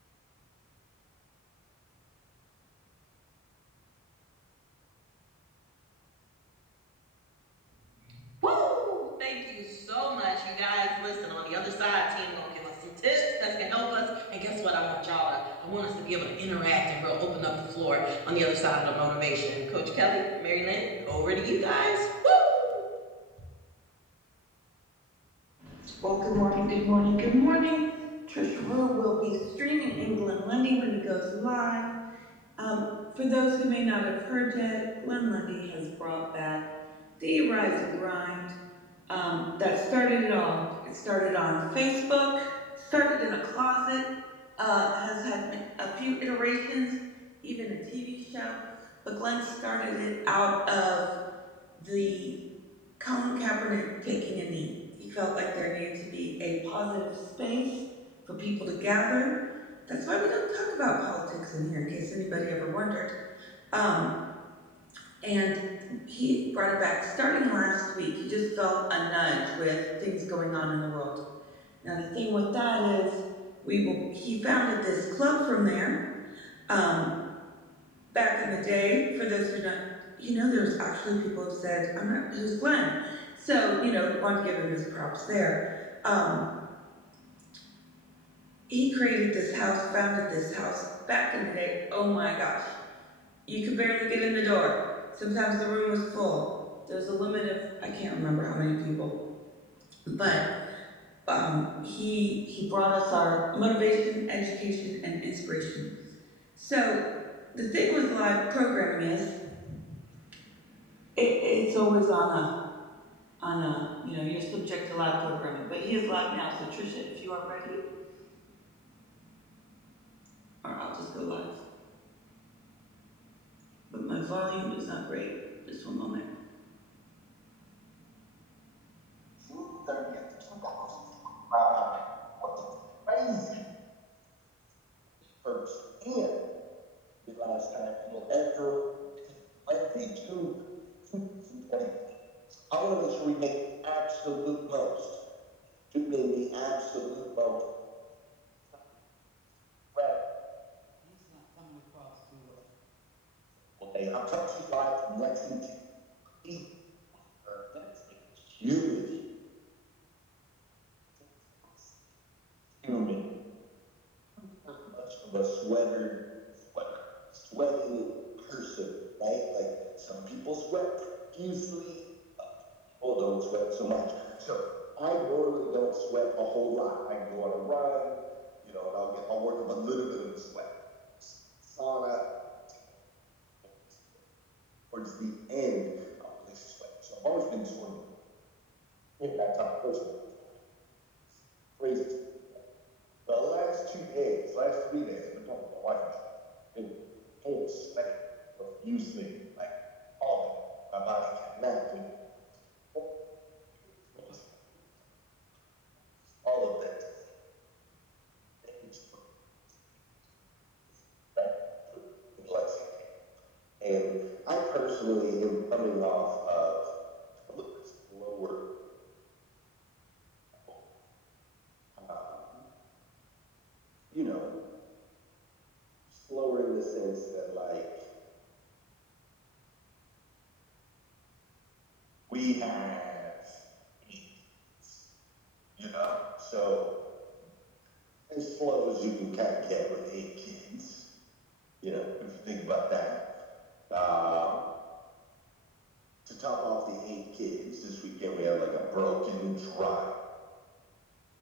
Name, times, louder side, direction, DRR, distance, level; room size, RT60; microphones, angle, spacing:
voice 1, 8.4-22.8, right 2 dB, 65° right, 1 dB, 0.7 m, -28 dB
voice 2, 25.6-27.9 28.3-31.9 32.6-32.8 33.2-36.6 37.2-38.5 39.1-40.7 41.0-42.5 42.8-44.0 44.6-46.9 47.4-48.6 49.1-51.0 51.8-52.3 53.0-54.7 55.0-57.1 57.4-57.8 58.3-59.3 59.9-63.1 63.4-64.1 65.2-65.6 66.1-71.1 71.8-73.2 73.6-76.0 76.3-77.1 78.1-79.8 80.2-86.5 88.7-92.7 93.5-94.7 95.2-96.4 96.9-99.1 100.1-100.9 101.3-105.9 106.6-107.0 107.5-109.3 111.2-112.5 113.4-117.8 120.6-121.5 123.9-125.3 125.7-126.2 129.4-130.2 130.5-131.0 131.5-132.0 132.4-132.5 133.1-133.4, equal, 10° right, -6 dB, 0.8 m, -29 dB
voice 3, 133.3-133.7 135.4-136.3 137.3-138.8 139.7-140.5 141.1-141.2 141.5-141.9 142.7-143.5 143.8-145.1 145.9-147.6 149.9-150.1 151.3-152.5 153.9-155.6 156.4-156.6 157.4-157.6 158.5-159.2 162.8-163.2 164.4-166.2 166.7-166.9 167.5-168.1 168.4-168.9 169.2-169.7 170.0-171.1 171.3-172.0 173.0-174.6 175.0-178.2 178.7-180.6 181.2-181.3 181.8-182.2 184.9-186.7 187.0-188.0 189.2-190.0 191.8-192.0 193.3-196.0 196.7-196.9 197.4-198.1 198.6-199.3 199.6-199.7 200.2-200.5 200.9-201.3 201.6-202.0 204.3-204.4 206.4-206.9 208.7-208.8 211.4-211.5 212.4-212.8 213.8-214.2 214.5-216.9 217.5-217.6 218.1-218.6 222.0-222.4 224.1-224.5 226.3-228.0 232.3-233.6 234.1-234.2 234.9-235.0 235.8-236.9 238.3-241.1 241.8-243.2 243.9-244.6 246.3-250.1, right 2 dB, 30° right, -1 dB, 0.3 m, -32 dB
6.1 x 2.1 x 3.6 m, 1.5 s
head